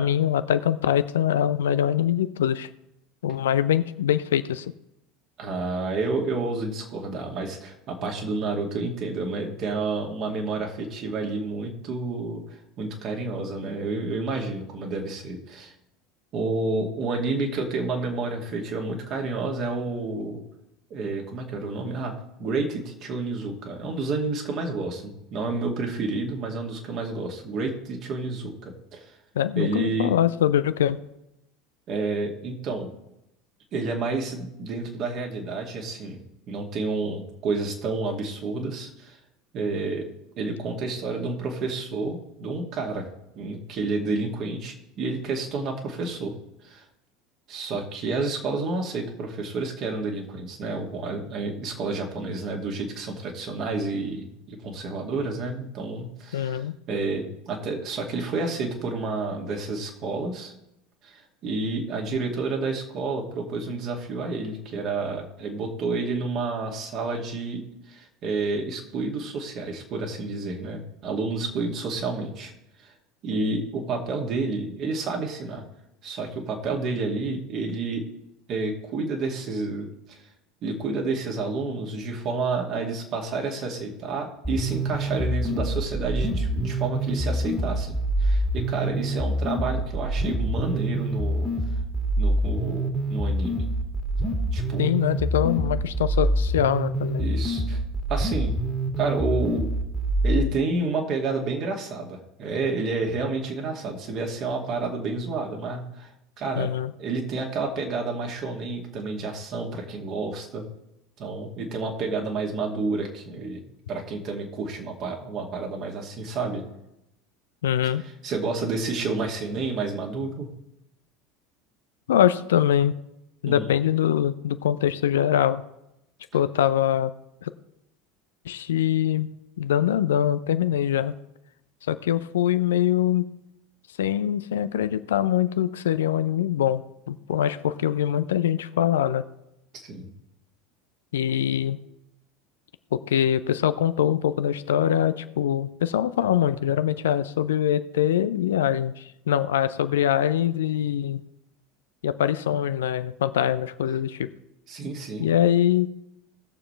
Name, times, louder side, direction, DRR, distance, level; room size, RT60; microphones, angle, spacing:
voice 1, 0.0-2.7 3.2-4.7 29.4-31.0 56.3-56.7 94.8-97.3 106.6-106.9 117.6-118.0 122.1-123.0 123.4-125.6 126.3-127.1 127.4-127.5 128.5-129.3 129.6-131.1 131.9-133.2 134.0-136.8 137.1-139.2 141.1-141.8 142.9-151.2 152.0-154.3 155.2-155.9, left 10 dB, 70° left, 14 dB, 0.5 m, -23 dB
voice 2, 5.4-15.7 16.3-20.4 20.9-22.1 22.4-29.1 29.5-30.1 31.9-32.9 33.7-36.2 36.5-39.2 39.5-40.1 40.4-43.1 43.4-46.3 46.6-46.8 47.5-60.5 61.0-72.5 72.8-72.9 73.2-75.6 76.0-78.0 78.5-80.2 80.6-91.5 92.2-93.7 94.5-94.9 97.2-97.8 98.1-98.5 99.0-99.7 100.2-106.1 106.4-106.7 107.0-110.6 111.2-113.6 113.9-116.6 117.8-117.9 118.2-120.5 123.5-123.7 139.7-140.1 154.7-155.3, right 3 dB, 45° right, 1 dB, 2.4 m, -30 dB
sound 1, 84.4-100.4, right 1 dB, 5° right, 2.0 m, -26 dB
18.5 x 7.0 x 3.3 m, 0.85 s
figure-of-eight pair, 70°, 0 cm